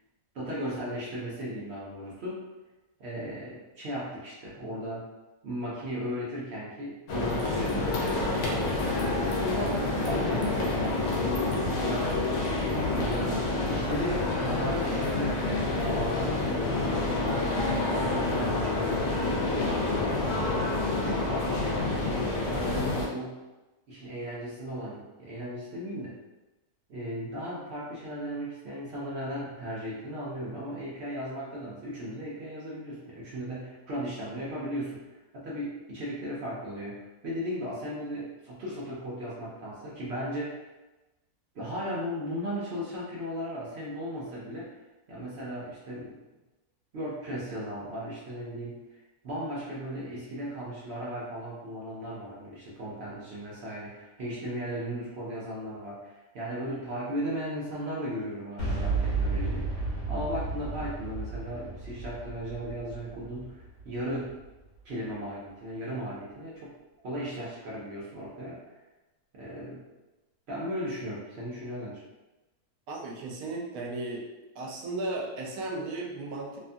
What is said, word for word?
Data görselleştirmesi diyeyim daha doğrusu. Eee, şey yaptık işte orada makineyi öğretirken ki robot üzerinde. İşin eğlencesinde olan, eğlencesi demeyeyim de Eee, daha farklı şeyler denemek isteyen insanları neden tercih ettiğini anlıyorum ama A P I yazmakta da mesela üçünde de A P I yazabiliyorsun. Yani üçünde de kur'an işlemleri yapabiliyorsun. Ha tabii içerikleri farklı oluyor. Ve dediğim gibi Assembly'de satır satır kod yazmaktansa ki bence hala bunlarla çalışan firmalar var. Assembly olmasa bile ya mesela işte WordPress yazan var, işte ne bileyim bambaşka böyle eskiden kalmış Laravel falan kullananlar var böyle işte frontend için vesaire. H T M L'de dümdüz kod yazanlar var. Yani böyle takip edemeyen insanlar da görüyorum hala teknolojiyi. Ama baktığında Python'da mesela C Sharp'ta Java'da yazacağın kodun yarı kelime maliyetine, yarı maliyetine çok kolay işler çıkarabiliyorsun ortaya. Ee, ben böyle düşünüyorum. Senin düşüncen nedir? Abi kesinlikle hani aslında assembly bu mantık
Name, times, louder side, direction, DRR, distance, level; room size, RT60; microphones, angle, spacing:
voice 1, 0.3-2.4 3.0-5.1 5.4-8.7 9.1-11.5 11.8-12.2 12.9-17.5 17.9-19.1 19.5-19.8 21.0-23.4 23.9-26.2 26.9-40.6 41.5-44.7 45.1-46.2 46.9-64.4 64.8-66.7 67.0-68.6 69.3-69.8 70.5-72.0, equal, 60° right, -6 dB, 0.7 m, -36 dB
sound 1, 7.1-23.1, left 2 dB, 75° left, 1.1 m, -28 dB
Boom, 58.6-64.5, right 3 dB, 55° left, 1.1 m, -33 dB
voice 2, 72.9-74.2 74.5-76.6, right 2 dB, 75° right, 0 dB, 1.0 m, -35 dB
2.7 x 2.3 x 2.5 m, 1.1 s
omnidirectional pair, 1.6 m